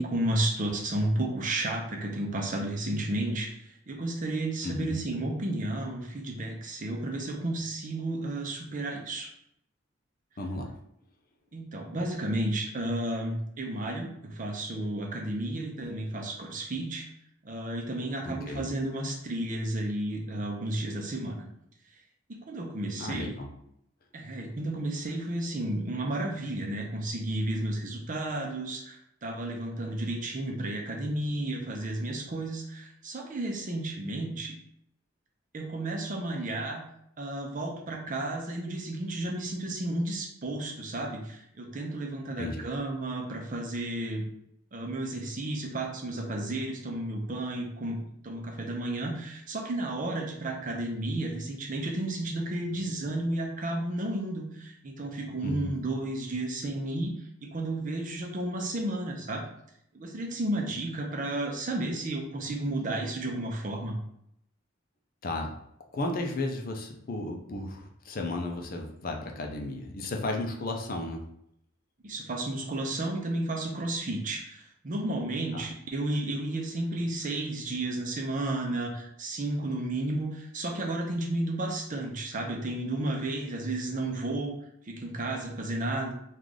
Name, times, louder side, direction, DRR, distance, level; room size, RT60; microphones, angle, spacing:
voice 1, 0.0-3.5 3.9-9.3 11.5-17.1 17.4-21.4 22.5-23.3 24.1-34.6 35.5-36.9 37.2-44.2 44.7-48.0 48.2-57.1 57.4-59.4 59.9-64.0 72.0-84.6 84.9-86.1, right 1 dB, 45° right, 1 dB, 0.7 m, -32 dB
voice 2, 4.6-5.0 10.4-10.7 18.2-18.7 23.0-23.5 42.4-42.7 55.4-55.7 65.2-65.5 65.9-71.2 75.5-75.7, left 2 dB, 45° left, 2 dB, 0.5 m, -34 dB
3.1 x 2.4 x 3.8 m, 0.73 s
head